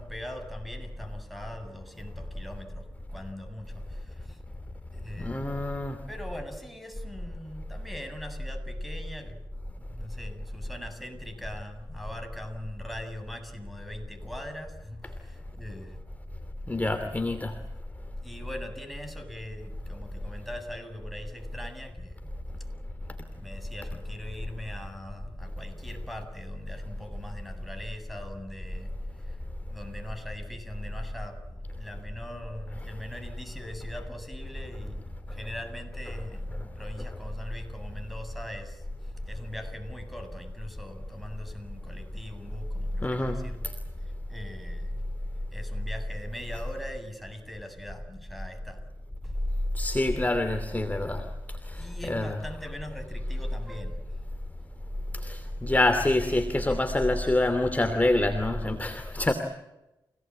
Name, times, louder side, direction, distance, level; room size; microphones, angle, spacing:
voice 1, 0.0-4.4 4.9-5.7 6.1-9.4 9.8-16.0 18.2-22.3 23.0-29.4 29.7-43.7 44.3-45.0 45.5-48.9 49.2-49.4 50.2-50.4 51.8-54.1, left 1 dB, ahead, 7.8 m, -42 dB
voice 2, 5.2-6.0 16.7-17.5 43.0-43.4 49.8-51.2 51.7-52.4 55.2-59.3, left 2 dB, 20° left, 2.8 m, -26 dB
29.5 x 19.0 x 8.8 m
cardioid pair, 55°, 8 cm